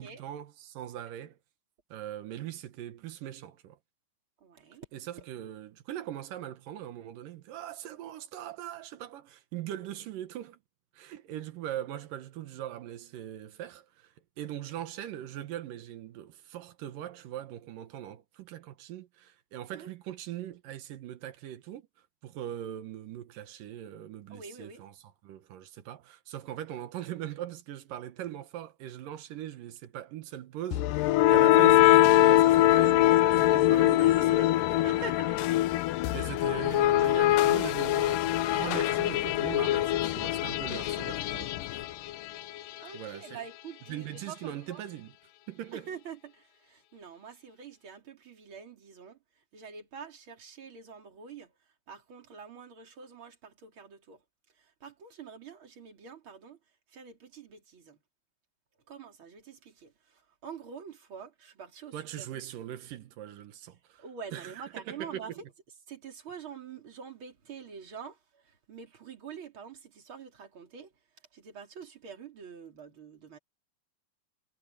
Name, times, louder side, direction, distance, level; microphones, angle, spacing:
voice 1, 0.0-1.4 1.9-3.8 4.9-10.6 10.9-21.9 22.2-24.9 25.2-35.0 36.1-41.9 42.9-43.4 43.9-45.1 45.5-45.9 61.9-64.0 64.3-65.2, right 12 dB, 90° right, 2.9 m, -41 dB
voice 2, 4.4-4.9 19.7-19.9 24.3-24.8 34.0-34.5 34.8-35.5 42.8-44.8 45.7-54.2 54.5-56.6 56.9-58.0 58.9-62.5 64.0-65.5 65.9-73.4, right 6 dB, 40° right, 3.7 m, -46 dB
sound 1, 30.7-42.6, left 15 dB, 85° left, 2.4 m, -23 dB
omnidirectional pair, 3.7 m